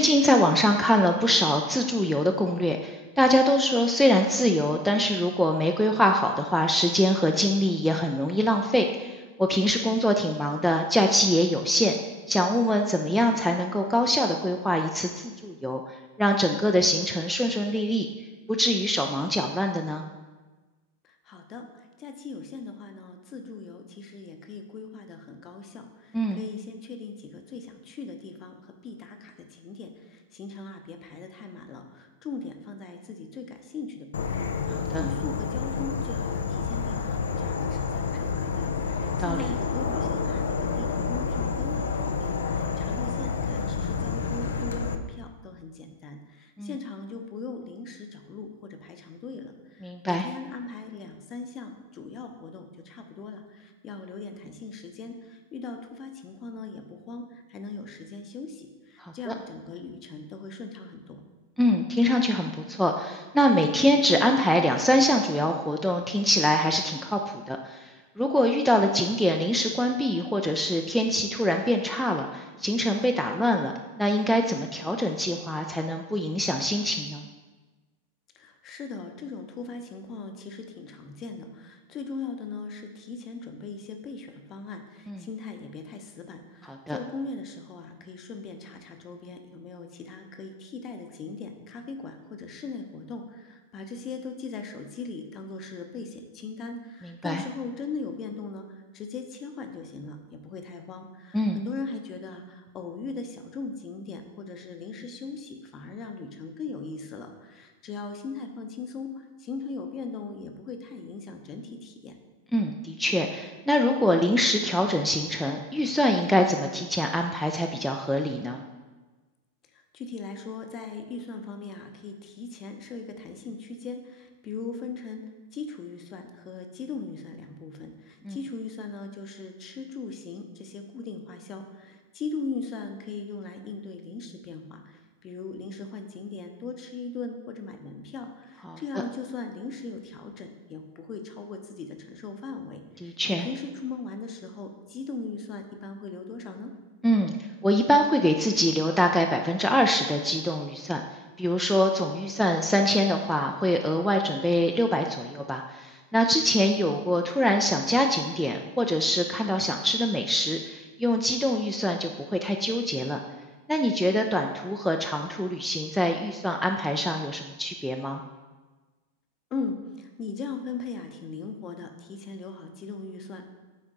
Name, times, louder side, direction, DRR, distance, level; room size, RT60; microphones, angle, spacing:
voice 1, 0.0-11.9 12.3-18.1 18.5-20.0 26.1-26.4 34.7-35.0 39.0-39.5 46.6-46.7 49.8-50.3 59.0-59.3 61.6-67.9 68.2-77.2 85.1-85.2 86.7-87.0 97.2-97.4 101.3-101.6 112.5-118.6 128.2-128.4 138.6-138.8 143.0-143.5 147.0-147.4 147.6-151.0 151.4-163.2 163.7-168.2, left 1 dB, ahead, 2 dB, 0.4 m, -24 dB
voice 2, 21.0-61.2 78.3-98.7 98.9-112.2 119.7-146.7 169.5-173.4, left 4 dB, 30° left, 6 dB, 0.8 m, -39 dB
Insect / Frog, 34.1-45.0, left 5 dB, 65° left, 0.4 m, -29 dB
8.3 x 4.4 x 3.8 m, 1.2 s
figure-of-eight pair, 90°, 0 cm